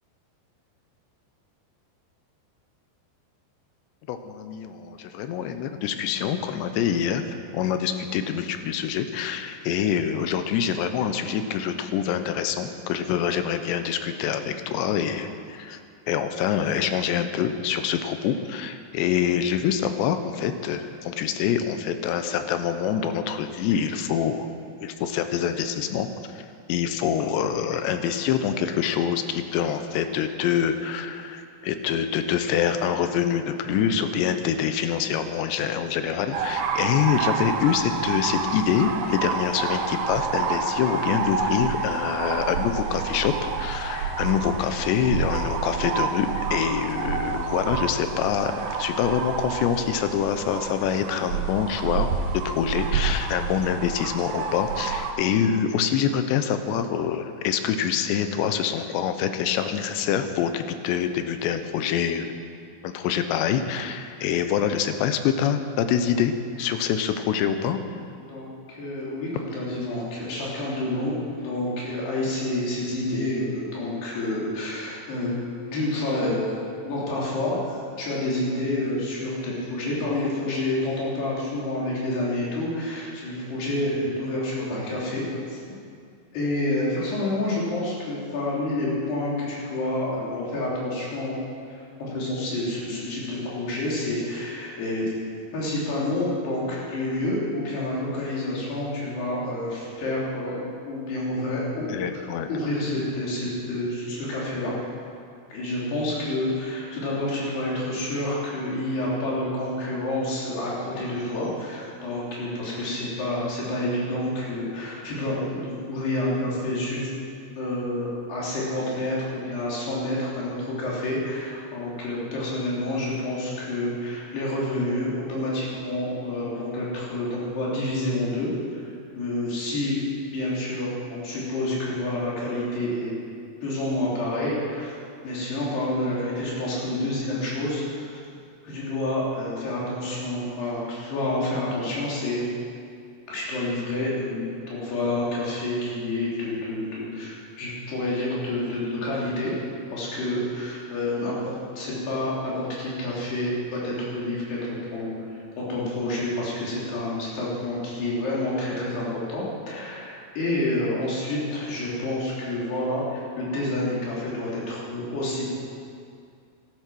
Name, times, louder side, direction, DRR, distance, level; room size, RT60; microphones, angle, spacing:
voice 1, 4.1-7.2 7.5-15.8 16.1-24.5 24.8-26.1 26.4-62.4 62.8-67.8 101.9-102.5, left 8 dB, 85° left, 9 dB, 3.0 m, -25 dB
sound 1, 36.3-55.1, right 5 dB, 80° right, 3.4 m, -28 dB
voice 2, 68.8-76.4 76.9-85.6 86.3-91.4 92.0-95.1 95.5-102.2 102.5-104.7 105.5-117.1 117.6-128.9 129.1-130.0 130.3-133.1 133.6-134.9 135.2-138.1 138.6-142.5 143.3-149.5 149.9-165.4, left 1 dB, 70° left, -5 dB, 5.2 m, -28 dB
13.5 x 12.5 x 6.2 m, 2.3 s
omnidirectional pair, 4.9 m